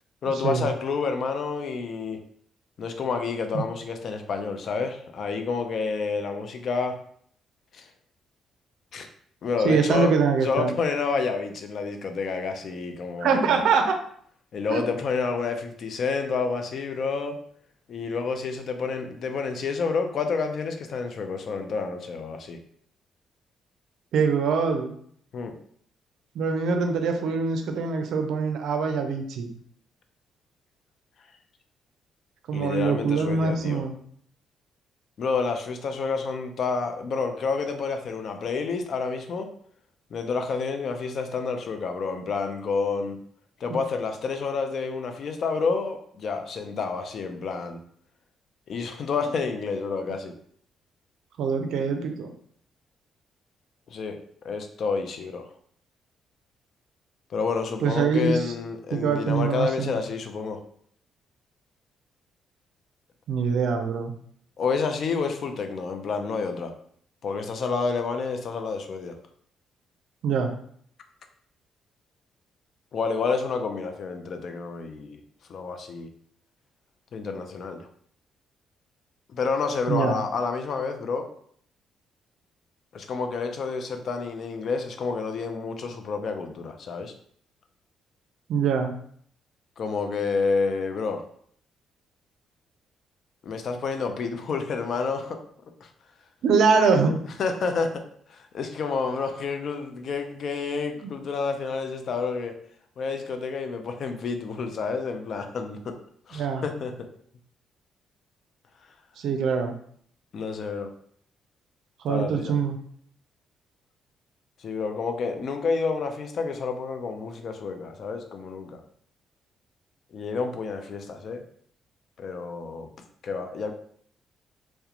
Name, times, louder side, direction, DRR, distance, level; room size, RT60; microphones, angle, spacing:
voice 1, 0.2-2.2 2.8-7.0 7.7-7.9 8.9-9.1 9.4-13.6 14.5-17.4 17.9-22.6 25.3-25.5 32.5-33.8 35.2-39.5 40.1-43.2 43.6-47.8 48.7-50.3 53.9-54.2 54.4-55.5 57.3-60.6 64.6-66.7 67.2-69.2 72.9-75.2 75.5-76.1 77.1-77.9 79.3-81.3 82.9-87.1 89.8-91.2 93.4-95.4 95.8-95.9 97.4-98.0 98.3-102.6 103.0-105.9 106.3-106.9 110.3-110.9 112.1-112.5 114.6-118.8 120.1-121.4 122.2-122.9 123.2-123.7, left 4 dB, 60° left, 6 dB, 0.3 m, -29 dB
voice 2, 9.6-10.7 13.2-14.0 14.7-14.8 24.1-24.9 26.4-29.5 32.5-33.9 51.4-52.3 57.8-58.5 58.9-59.9 63.3-64.1 70.2-70.5 79.9-80.2 88.5-88.9 96.4-97.2 101.0-101.1 106.3-106.6 109.2-109.7 112.0-112.8, right 5 dB, 75° right, 5 dB, 0.4 m, -24 dB
2.4 x 2.1 x 2.8 m, 0.62 s
cardioid pair, 90°, 0 cm